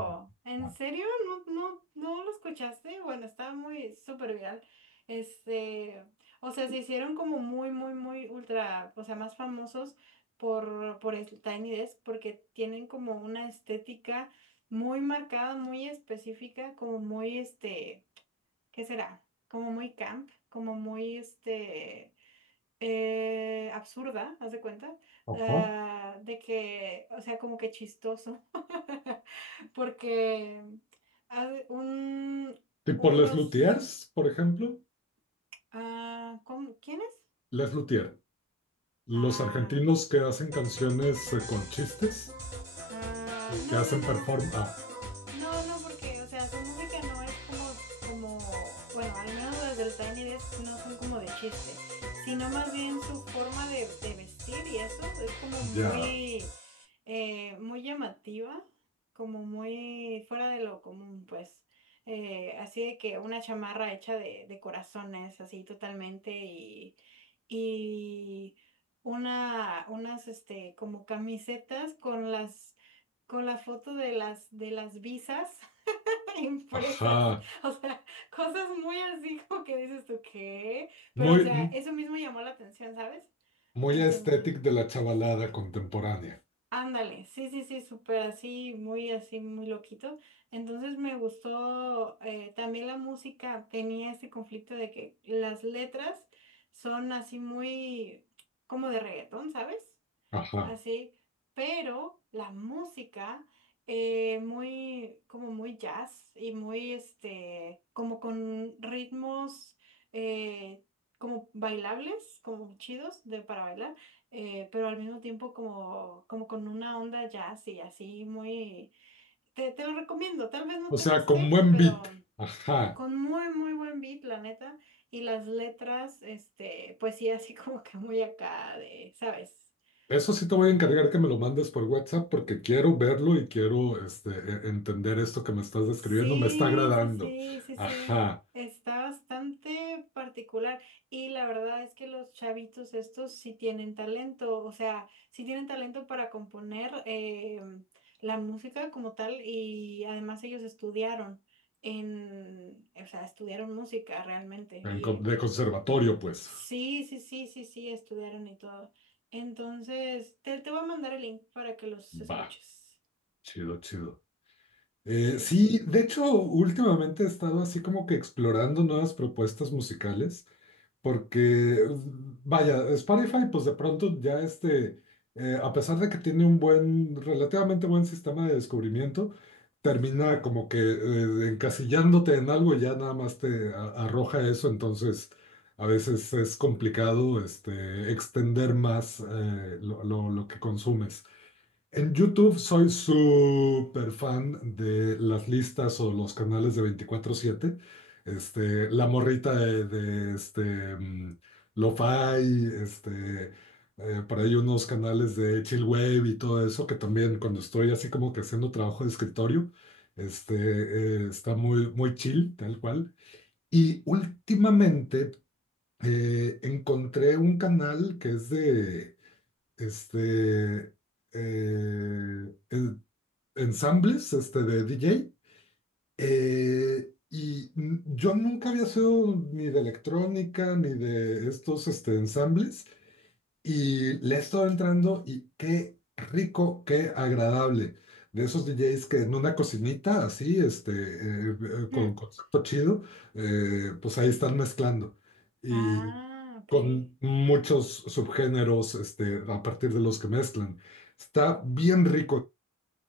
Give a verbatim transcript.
¿En serio? ¿No, no, no lo escuchaste? Bueno, está muy súper viral. Este, o sea, se hicieron como muy, muy, muy ultra, o sea, más famosos por, por el Tiny Desk porque tienen como una estética muy marcada, muy específica, como muy, este, ¿qué será? Como muy camp, como muy, este, eh, absurda, ¿haz de cuenta? Ajá. Ah, de que, o sea, como que chistoso. Porque hay un, Tipo Les unos, Luthiers, por ejemplo. ah, ¿cómo? ¿Quiénes? Les Luthier. Los Ah, argentinos que hacen canciones eh, con chistes ah, y que no, no, hacen no, no, perform. Ah, no, no, porque, o sea, su música no es como, como, bueno, al menos las del Tiny Desk no son como de chiste, sino más bien su forma de, de vestir y eso es como ya. muy, eh, muy llamativa, como muy fuera de lo común, pues. Eh, así de que una chamarra hecha de, de corazones, así totalmente, y, y una, unas, este, como camisetas con las, con la foto de las, de las visas impresas, Ajá. o sea, cosas muy así como que dices tú, ¿qué? Pero, o sea, Muy, eso mismo llamó la atención, ¿sabes? muy Entonces, estético de la chavalada contemporánea. ándale, sí, sí, sí, súper así, muy así, muy loquito. Entonces me gustó, eh, también la música tenía este conflicto de que las letras son así muy como de reggaetón, ¿sabes? Ajá. Así, pero la música eh, muy, como muy jazz y muy, este, como con ritmos eh, como bailables, como chidos de para bailar, eh, pero al mismo tiempo como, como con una onda jazz y así muy, te, te lo recomiendo, tal vez no O te sea, con guste, buen beat. pero Ajá. con muy, muy buen beat, la neta, y las letras, este, pues sí, así como que muy acá de, ¿sabes? Eso sí te voy a encargar que me lo mandes por WhatsApp porque quiero verlo y quiero este, e- entender esto que me estás describiendo. Me está Sí, sí, agradando. sí, sí, sí. Ajá. Está bastante particular. Y la verdad es que los chavitos estos sí tienen talento. O sea, sí tienen talento para componer eh, la música como tal. Y además ellos estudiaron en, o sea, estudiaron música realmente. En co- Y de conservatorio, pues. sí, sí, sí, sí, sí, estudiaron y todo. Entonces, te, te voy a mandar el link para que los Va. escuches. Chido, chido. Eh, Sí. sí, de hecho, últimamente he estado así como que explorando nuevas propuestas musicales, porque, vaya, Spotify, pues de pronto ya este, eh, a pesar de que tiene un buen, relativamente buen sistema de descubrimiento, termina como que eh, encasillándote en algo y ya nada más te a- arroja eso, entonces a veces es complicado este, extender más eh, lo lo- lo que consumes. En YouTube soy súper fan de las listas o los canales de veinticuatro siete. Este, la morrita de, de, este, mm, Lo-Fi, este, eh, por ahí unos canales de Chill Wave y todo eso, que también cuando estoy así como que haciendo trabajo de escritorio, este, eh, está muy, muy chill, tal cual. Y últimamente eh, encontré un canal que es de este, eh, en- ensambles este, de D J. eh, y n- yo nunca había sido ni de electrónica ni de estos este, ensambles. Y le he estado entrando y qué rico, qué agradable. De esos D Js que en una cocinita así, este, eh, eh, con Mm. concepto chido, eh, pues ahí están mezclando. Y Ah, ok. con muchos subgéneros, este, a partir de los que mezclan. Está bien rico.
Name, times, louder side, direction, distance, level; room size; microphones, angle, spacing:
voice 1, 0.0-18.0 18.8-19.2 19.5-22.4 22.8-30.8 31.3-32.6 33.0-33.4 35.7-37.2 39.1-39.8 42.9-44.3 45.3-56.7 57.1-58.7 59.2-61.5 62.1-68.5 69.0-72.5 72.8-73.0 73.3-83.2 83.9-84.5 86.7-98.2 98.7-99.8 100.6-101.1 101.6-103.4 103.9-110.8 111.2-119.3 119.6-122.2 123.0-129.5 136.2-138.2 138.5-147.8 148.2-151.4 151.8-155.4 156.6-158.9 159.3-162.7 165.4-165.6 241.9-242.2 245.7-247.0, right 2 dB, 65° right, 0.8 m, -37 dB
voice 2, 25.3-25.7 32.9-34.8 37.5-38.1 39.1-42.3 43.5-44.7 55.6-56.1 76.7-77.4 81.2-81.7 83.8-86.4 100.3-100.7 120.9-122.0 122.4-123.0 130.1-137.3 137.8-138.4 154.8-156.6 162.1-162.5 163.5-164.1 165.1-170.4 171.0-175.0 175.4-179.4 179.8-185.2 185.8-191.2 191.9-201.3 201.8-203.6 204.0-209.7 210.2-213.4 213.7-215.3 216.0-219.1 219.8-220.9 221.3-223.0 223.6-225.3 226.2-232.8 233.6-235.9 236.2-242.1 242.5-245.1 245.6-246.1 246.7-251.0 251.3-252.4, left 1 dB, 25° left, 0.6 m, -27 dB
sound 1, 40.5-56.8, right 1 dB, 15° right, 1.5 m, -41 dB
3.2 x 2.3 x 2.9 m
head